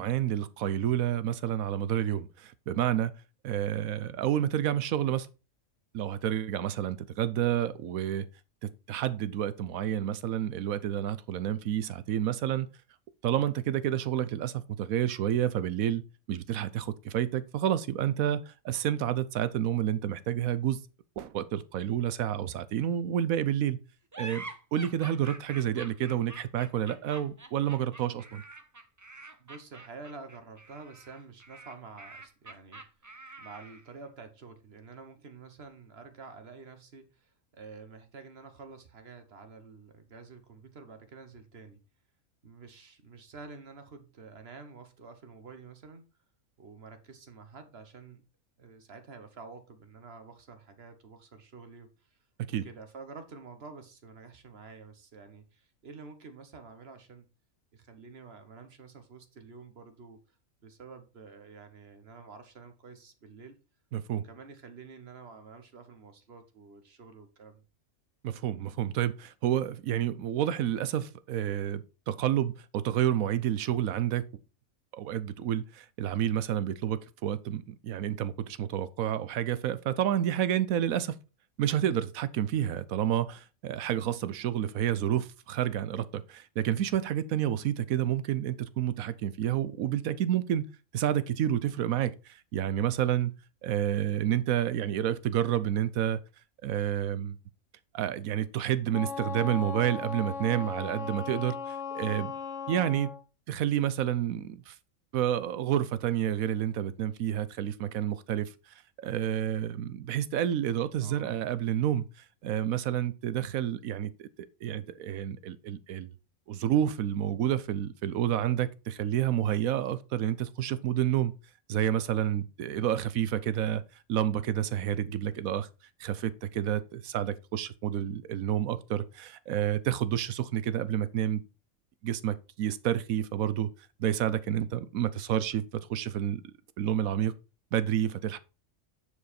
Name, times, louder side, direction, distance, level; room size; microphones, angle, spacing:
voice 1, 0.0-3.1 3.4-5.3 5.9-8.3 8.6-12.7 13.2-16.0 16.3-20.8 21.2-23.8 24.2-24.4 24.7-28.4 52.5-52.7 63.9-64.2 68.2-74.2 74.9-81.1 81.6-93.3 93.6-96.2 96.6-97.4 97.9-102.3 102.7-103.1 103.5-104.7 105.1-108.5 109.0-112.0 112.4-114.3 114.6-116.1 116.5-121.3 121.7-123.8 124.1-125.7 126.0-131.4 132.0-133.7 134.0-136.4 136.8-137.3 137.7-138.4, right 11 dB, 80° right, 1.1 m, -29 dB
sound 1, 24.1-34.0, right 2 dB, 25° right, 0.4 m, -46 dB
voice 2, 29.4-32.8 33.4-41.8 42.4-46.1 46.6-48.2 48.6-52.2 52.5-57.3 57.7-60.2 60.6-63.6 64.1-67.6 111.0-111.5, right 4 dB, 50° right, 1.4 m, -49 dB
Wind instrument woodwind instrument, 98.9-103.2, left 6 dB, 65° left, 1.0 m, -37 dB
9.6 x 4.7 x 4.3 m
omnidirectional pair, 1.5 m